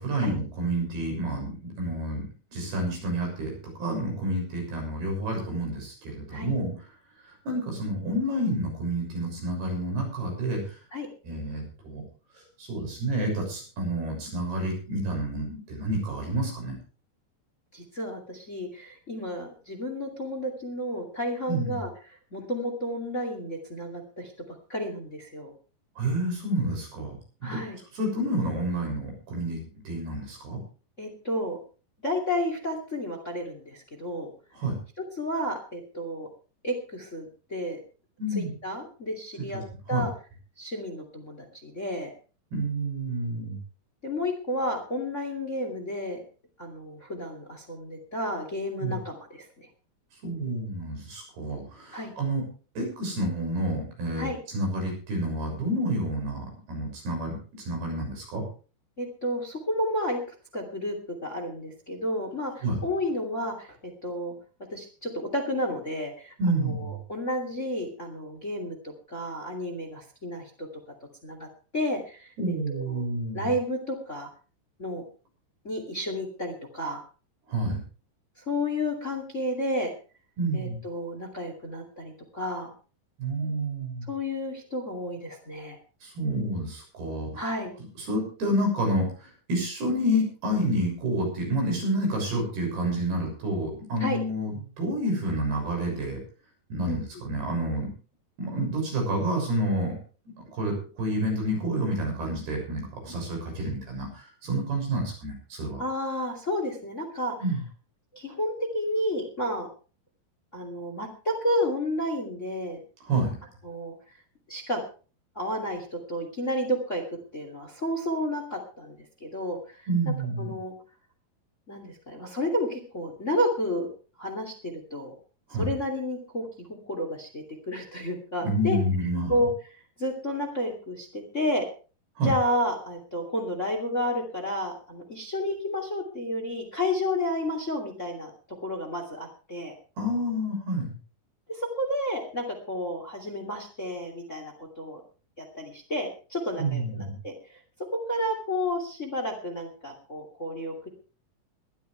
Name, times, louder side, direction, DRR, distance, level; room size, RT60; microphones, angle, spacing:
voice 1, 0.0-2.3 2.5-3.5 3.8-6.7 7.2-10.7 11.2-12.0 12.6-16.8 21.5-21.8 26.0-27.1 27.4-27.6 27.9-29.6 29.8-30.6 34.5-34.7 38.2-38.5 39.5-39.6 39.9-40.0 42.5-43.6 48.8-49.0 50.2-52.4 52.8-54.3 54.5-58.4 62.6-62.8 66.4-67.0 72.4-73.5 77.5-77.8 80.4-80.8 83.2-84.1 86.0-87.5 88.1-96.2 96.7-97.9 98.4-100.0 100.5-105.8 107.4-107.6 113.1-113.3 119.9-120.5 125.5-125.7 128.4-129.3 132.2-132.3 140.0-140.9 146.6-147.2, right 1 dB, 85° right, 2 dB, 8.5 m, -29 dB
voice 2, 17.7-24.3 24.7-25.5 27.4-27.8 31.0-31.6 32.0-34.3 35.2-36.3 36.6-37.8 38.3-39.6 39.9-40.1 40.6-42.1 44.0-46.2 46.6-49.7 51.9-52.1 54.2-54.4 59.0-60.2 60.5-61.0 61.2-64.3 64.7-70.7 71.2-71.5 71.7-72.3 72.7-73.0 73.3-74.3 74.8-75.0 75.6-77.0 78.4-79.9 80.5-82.7 84.1-85.8 87.4-87.7 94.0-94.2 96.9-97.0 105.8-107.4 108.1-109.7 110.5-112.8 113.6-114.2 114.5-114.8 115.3-117.0 117.3-118.9 119.2-120.7 121.7-123.9 124.2-125.2 125.5-128.8 129.3-129.5 130.0-131.7 132.2-138.3 138.6-139.7 141.5-145.0 145.4-146.8 147.2-147.6 147.9-150.9, left 1 dB, 20° left, 5 dB, 2.3 m, -31 dB
20.5 x 13.0 x 3.4 m, 0.37 s
omnidirectional pair, 4.5 m